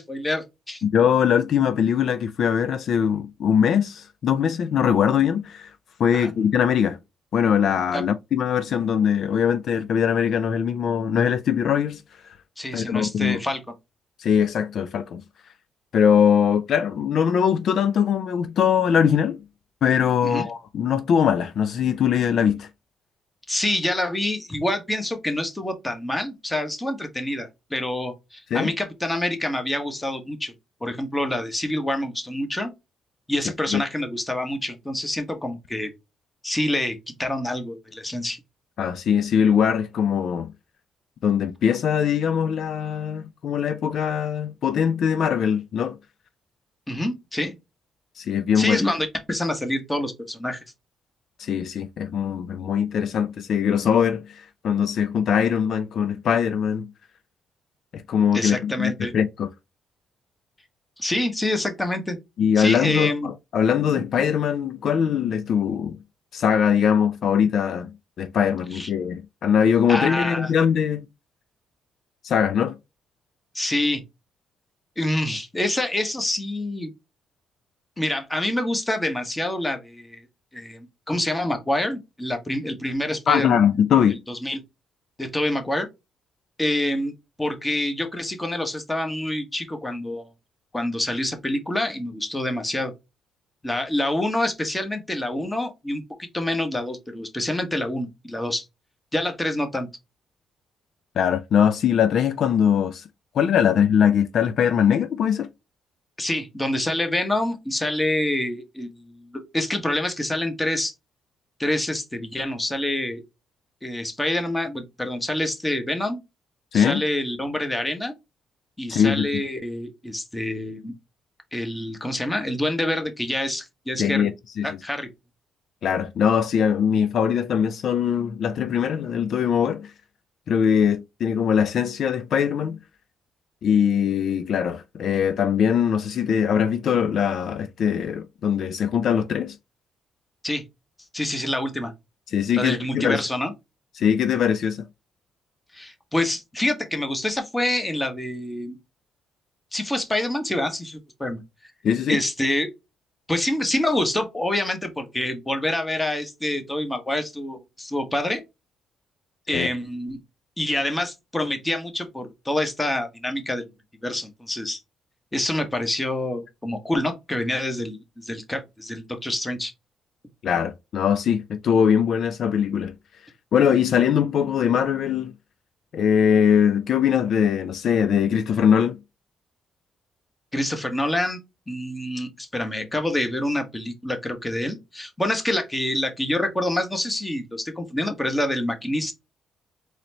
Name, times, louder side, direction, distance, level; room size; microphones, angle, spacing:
voice 1, 0.0-0.9 6.1-6.3 7.9-8.0 12.6-13.6 20.2-20.5 23.5-30.5 30.8-32.7 33.3-35.9 36.4-38.4 46.9-47.5 48.5-50.6 58.3-59.1 61.0-62.2 62.6-63.3 63.9-64.0 68.7-68.9 69.9-70.5 73.5-74.0 75.0-76.9 78.0-80.2 80.5-83.6 84.3-84.6 85.2-85.9 86.6-87.1 87.4-90.2 90.7-92.9 93.6-98.7 99.1-99.9 106.2-110.9 111.6-113.2 113.8-116.2 116.7-118.1 118.8-120.9 121.5-124.3 124.6-125.1 140.4-140.6 141.1-141.9 142.5-143.5 145.7-148.8 149.7-151.4 152.1-152.7 153.3-158.4 159.5-160.2 160.6-163.7 164.0-164.8 165.3-169.7 180.5-181.4 181.7-189.1, left 1 dB, 15° left, 1.1 m, -26 dB
voice 2, 0.8-5.7 6.0-7.0 7.3-12.4 12.7-13.4 14.2-15.2 15.9-19.4 19.8-22.7 28.5-28.7 33.7-33.8 38.8-40.5 41.2-46.0 48.2-48.8 51.4-56.9 57.9-59.5 62.4-66.0 66.3-71.1 72.2-72.8 83.3-84.2 101.2-103.0 103.3-105.5 116.7-117.0 118.9-119.4 124.0-124.3 124.6-124.8 125.8-129.9 130.5-132.8 133.6-139.6 142.3-143.2 144.0-144.8 151.8-152.2 159.5-159.7 170.4-172.9 173.5-175.3 175.9-179.0, left 8 dB, 65° left, 0.4 m, -21 dB
4.0 x 3.2 x 2.8 m
cardioid pair, 90°, 0 cm